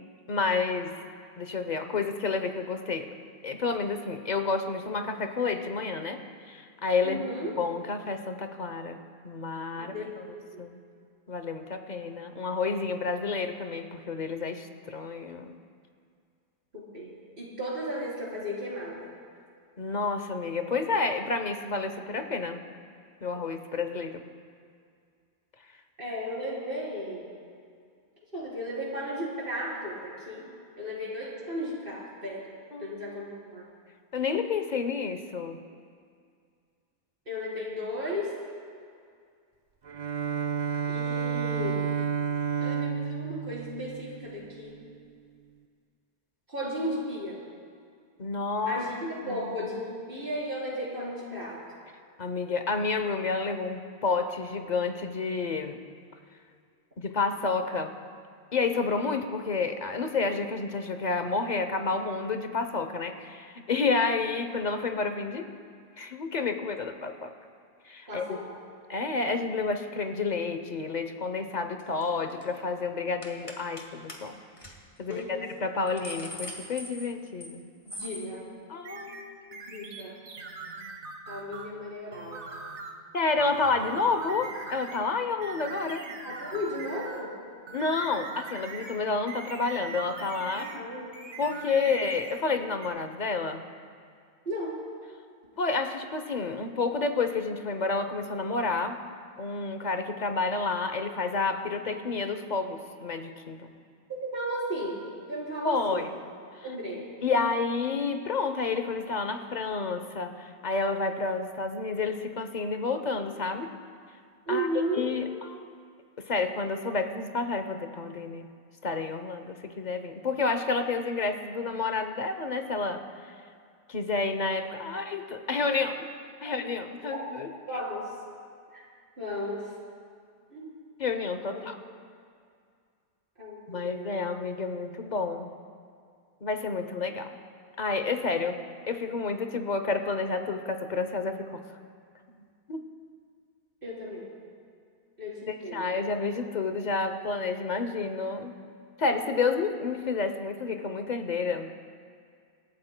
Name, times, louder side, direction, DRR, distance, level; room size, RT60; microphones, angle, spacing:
voice 1, 0.3-1.0 1.4-3.1 3.4-7.2 7.6-9.0 9.2-10.3 10.6-10.8 11.3-15.5 19.8-22.6 23.2-24.3 32.7-32.9 34.1-35.6 48.2-48.8 49.3-49.6 52.2-55.8 57.0-57.9 58.5-65.5 66.0-67.3 67.8-68.4 68.9-74.4 75.0-75.2 75.6-77.6 78.7-79.6 83.1-86.1 87.7-90.7 91.4-93.6 95.6-99.0 99.4-103.7 105.6-106.2 107.2-113.7 114.5-115.6 116.2-118.5 118.8-123.0 123.9-126.1 126.4-127.5 131.0-131.8 133.7-135.5 136.4-137.3 137.8-138.6 138.9-141.6 142.7-142.8 145.5-148.6 149.0-151.7, left 4 dB, 45° left, 7 dB, 0.8 m, -30 dB
voice 2, 7.0-7.5 9.8-10.3 16.7-19.1 26.0-27.3 28.3-30.5 30.8-32.5 32.8-33.6 37.3-38.3 40.9-41.9 42.6-44.8 46.5-47.4 48.7-51.6 68.1-68.4 75.0-75.4 77.8-78.4 79.7-80.1 81.3-82.4 86.2-87.3 90.5-91.1 92.0-92.1 94.5-94.7 104.1-106.0 106.6-107.0 114.5-115.1 126.4-126.5 127.1-127.2 127.7-128.0 128.7-128.8 129.2-129.7 130.5-130.8 131.5-131.7 133.4-134.3 143.8-144.3 145.2-145.9, equal, 50° right, -7 dB, 4.2 m, -35 dB
Bowed string instrument, 39.9-44.8, right 7 dB, 70° right, 0.3 m, -31 dB
sound 1, 71.8-72.0 72.3-72.6 73.2-73.8 74.1-74.2 74.6-74.7 75.1-75.2 75.7-77.6 77.9-78.2, left 1 dB, 30° left, 1.6 m, -41 dB
sound 2, 78.8-81.7 82.1-83.0 83.4-85.0 85.4-87.3 87.7-90.8 91.1-92.5 92.8-92.9, right 4 dB, 85° right, 1.3 m, -42 dB
26.0 x 13.5 x 2.2 m, 2.2 s
omnidirectional pair, 1.1 m